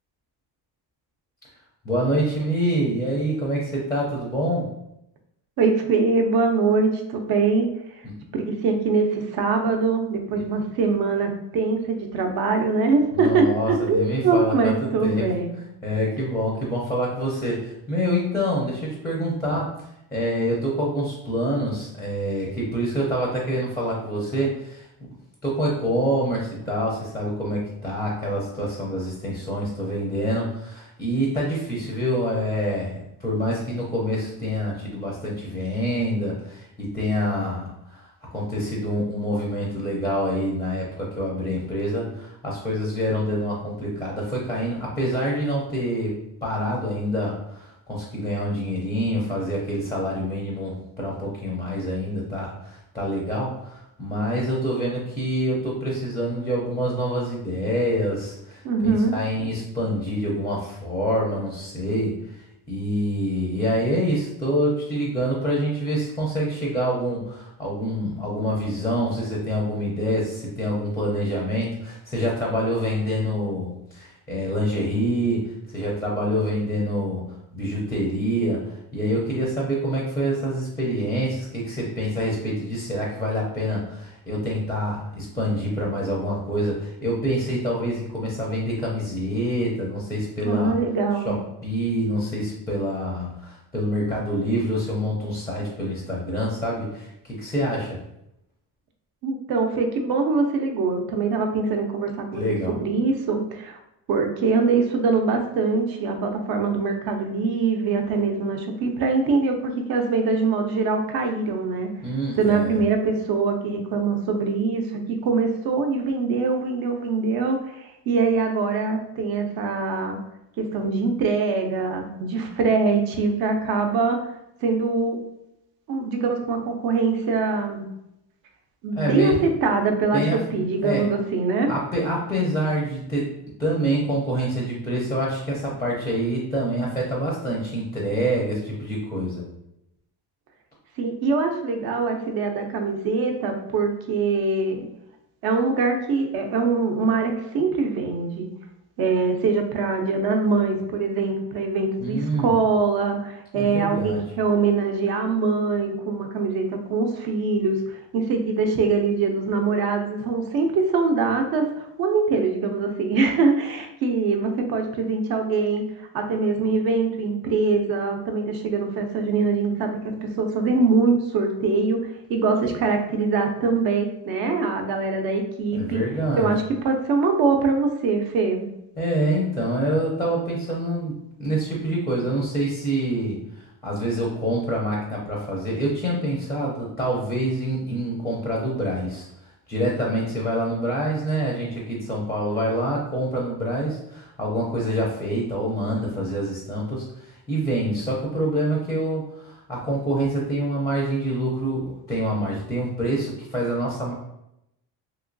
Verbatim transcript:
Boa noite, Mi. E aí, como é que você tá? Tudo bom? Oi, Fê, boa noite, tudo bem? De preguicinha aqui nesse sábado, depois de uma semana tensa de trabalho, né? Nossa, nem me fala Mas quanto tô tempo. bem. É, que bom, que bom falar com você. Meu, então, deixa eu te perguntar. É, eu tô com alguns planos, é, que por isso que eu tava até querendo falar com você. Tô com e-commerce e tal, você sabe como é que tá aquela situação das extensões, tô vendendo. E tá difícil, viu? É, por mais que no começo tenha tido bastante venda e tenha acontecido um, um movimento legal aí na época que eu abri a empresa, as coisas vieram dando uma complicada, foi caindo, apesar de não ter parado ainda, consegui ganhar um dinheirinho, fazer aquele salário mínimo para um pouquinho mais ainda, tá, tá legal. Mas eu tô vendo que eu tô precisando de algumas novas ideias, Uhum. pensar em expandir de alguma forma, não sei. E, e aí é isso, tô te ligando pra gente ver se consegue chegar a algum, algum, alguma visão, se você tem alguma ideia, se você tem algum planejamento. Você já trabalhou vendendo eh, lingerie, você já trabalhou vendendo bijuteria. E aí eu queria saber como é que foi essas experiências, o que que você pensa a respeito disso, será que vale a pena eu tentar expandir para mais alguma coisa? Eu pensei talvez em começar a vender camiseta, não sei se Ah, pela legal. Shopee, não sei se pela, pelo Mercado Livre ou se eu monto um site pelo Instagram, sabe? O que que você acha? Então, Fê, que bom que você ligou. Eu também estava pensando em conversar com você Legal. sobre isso, porque andei estudando bastante a plataforma do Mercado Livre, até mesmo na Shopee, para entender o porquê que as vendas de modo geral caíram, né? Hum, Você não é a é. primeira pessoa que reclama sobre isso, que começou e vendeu, vendeu, vendeu, e aí agora tem essa questão de entrega, de frete, que acaba sendo, digamos que uma concorrência É, bem bem, afetada pela bem, af- Shopee, digamos é, assim, né? ape- apesar de ter também concorrência de preço, eu acho que essa parte aí também afeta bastante, entrega, esse tipo de coisa. Sim, e eu acho legal essa ideia da camiseta, porque é um lugar que é é um- uma área que sempre vende, é, seja para Dia das Mães, por exemplo, para eventos de Hum, escola, é é, alguém que verdade. quer homenagear a mãe com uma camiseta com os filhos. Em seguida chega ali o Dia dos Namorados, e são sempre são datas o ano inteiro, digamos assim, que você pode presentear alguém, até mesmo em evento, em empresa. Também tá chegando festa junina, a gente sabe que as pessoas fazem muito sorteio e gosta de caracterizar também, né, a galera da É equipe. Então verdade. acho que pode ser uma boa para você, Fê. É, então, eu tava pensando nesse tipo de coisa. Eu não sei se às vezes eu compro a máquina para fazer. Eu tinha pensado talvez em, em comprar do Brás. Diretamente você vai lá no Brás, né? A gente aqui de São Paulo vai lá, compra no Brás alguma coisa já feita ou manda fazer as estampas e vende. Só que o problema é que eu, a concorrência tem uma margem de lucro, tem uma margem, tem um preço que faz a nossa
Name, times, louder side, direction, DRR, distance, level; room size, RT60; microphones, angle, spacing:
voice 1, 1.8-4.7 8.0-8.1 13.1-14.7 15.0-15.3 15.8-24.9 25.4-77.3 77.5-90.8 91.2-91.4 91.6-98.0 102.3-102.8 112.0-112.8 128.9-129.5 130.1-131.1 131.7-133.3 133.6-139.5 152.0-152.6 153.5-154.2 175.7-176.5 179.0-204.1, equal, 10° left, -3 dB, 0.4 m, -26 dB
voice 2, 5.6-7.7 8.3-15.6 58.6-59.2 90.4-91.4 99.2-102.4 102.7-103.8 104.1-111.9 112.4-120.2 120.6-124.2 124.6-125.2 125.9-127.9 128.8-130.2 130.5-131.7 141.0-144.9 145.4-148.5 149.0-165.8 166.1-172.0 172.3-176.0 176.4-178.6, right 4 dB, 60° right, 4 dB, 0.5 m, -23 dB
3.0 x 2.9 x 2.5 m, 0.82 s
cardioid pair, 150°, 43 cm